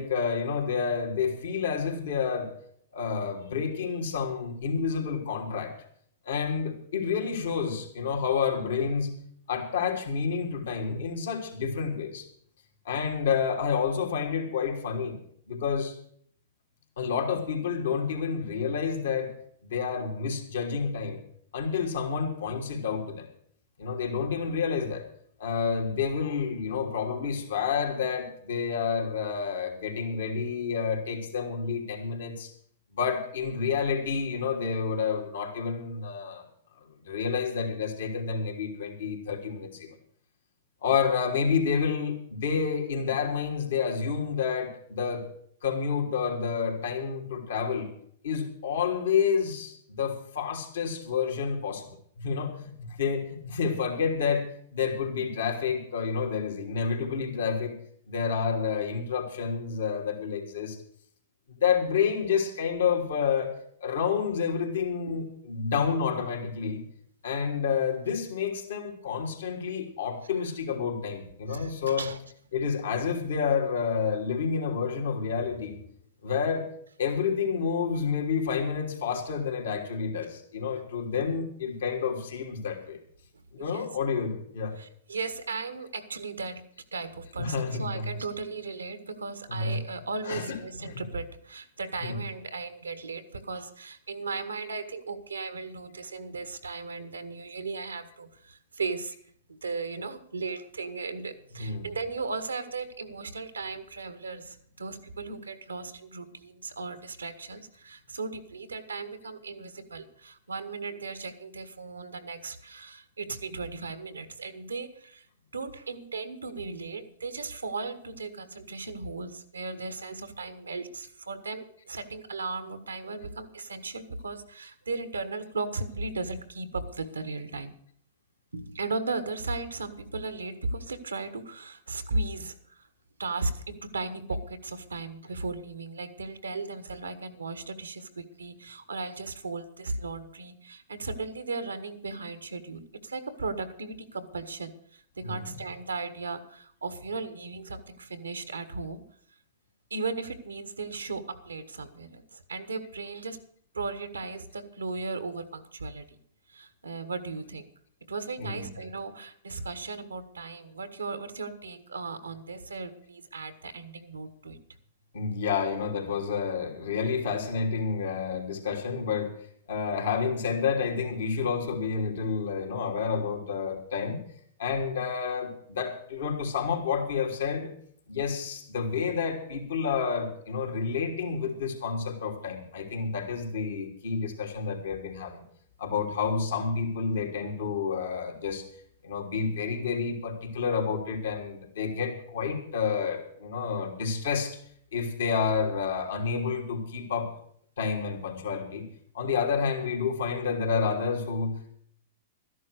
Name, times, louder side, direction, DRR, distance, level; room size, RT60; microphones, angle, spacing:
voice 1, 0.0-2.5 2.9-5.7 6.2-9.2 9.5-12.2 12.8-15.2 15.5-16.0 17.0-19.3 19.6-21.2 21.5-23.3 23.8-25.1 25.4-32.5 32.9-36.4 37.0-39.9 40.8-45.2 45.6-47.9 48.2-57.8 58.1-60.8 61.5-63.5 63.8-66.8 67.2-72.1 72.5-75.8 76.2-76.7 77.0-83.0 83.5-84.8 87.4-88.1 89.5-89.8 90.2-91.0 92.0-92.2 101.6-101.9 145.2-145.6 158.4-158.8 165.1-169.4 169.7-174.2 174.6-177.7 178.1-185.4 185.8-188.7 189.0-194.6 194.9-197.3 197.8-198.9 199.1-201.7, left 6 dB, 70° left, 2 dB, 3.2 m, -29 dB
voice 2, 71.5-72.2 83.3-83.9 84.8-86.6 86.9-99.1 99.5-115.2 115.5-127.7 128.5-132.9 133.2-149.0 149.9-153.4 153.7-156.2 156.5-157.7 158.1-164.6, right 3 dB, 85° right, 12 dB, 1.5 m, -36 dB
13.5 x 11.0 x 6.6 m, 0.62 s
figure-of-eight pair, 110°, 0 cm